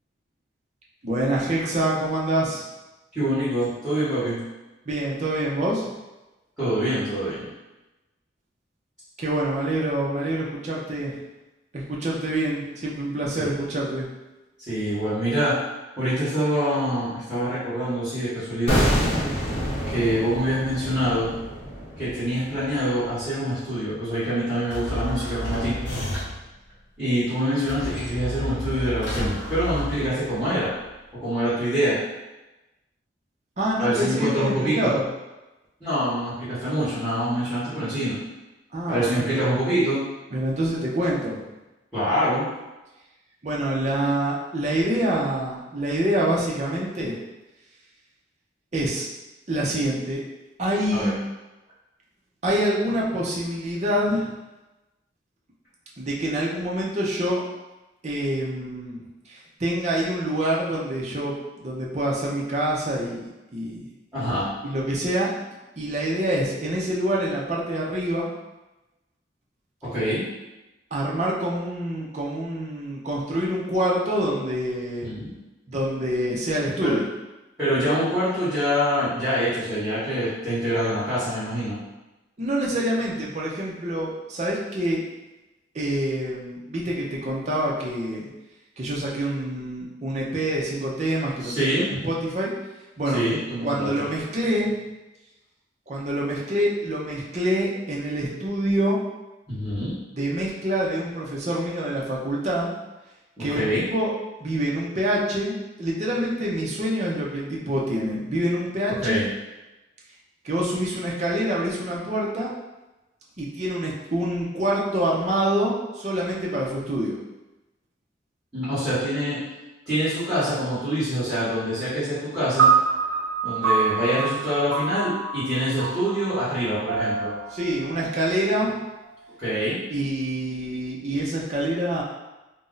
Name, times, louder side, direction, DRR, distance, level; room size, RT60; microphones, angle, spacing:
voice 1, 1.0-2.6 4.9-5.9 9.2-11.2 11.7-14.1 33.6-35.0 38.7-39.6 40.3-41.4 43.4-47.2 48.7-49.1 49.5-50.2 50.6-51.2 52.4-54.3 56.0-57.4 58.0-63.9 64.6-65.3 65.8-68.3 70.9-75.1 75.7-77.1 82.4-85.0 85.7-88.3 88.8-92.5 93.0-94.7 95.9-99.0 100.2-102.7 103.4-103.6 103.9-104.1 104.4-109.2 110.4-112.5 113.4-117.2 127.5-128.8 129.9-132.0, right 1 dB, 35° right, -4 dB, 0.6 m, -26 dB
voice 2, 3.1-4.4 6.6-7.5 13.4-13.5 14.7-15.5 16.0-18.8 19.9-21.3 22.0-25.8 27.0-30.7 31.2-32.0 33.8-34.9 35.8-38.2 38.9-40.0 41.9-42.5 50.9-51.1 64.1-64.5 69.9-70.2 75.0-75.3 76.8-76.9 77.6-81.8 91.4-91.9 93.1-94.0 99.5-100.0 103.4-103.8 109.0-109.3 118.5-119.4 119.9-122.7 123.4-127.3 129.4-129.8, equal, 5° right, -15 dB, 1.2 m, -25 dB
sound 1, 18.7-23.7 23.9-24.1, equal, 30° left, 0.5 m, -27 dB
sound 2, 24.7-26.5 27.6-30.5, left 1 dB, 75° left, 0.9 m, -30 dB
sound 3, 122.6-129.0, right 5 dB, 85° right, 0.4 m, -25 dB
2.6 x 2.1 x 3.8 m, 1.0 s
head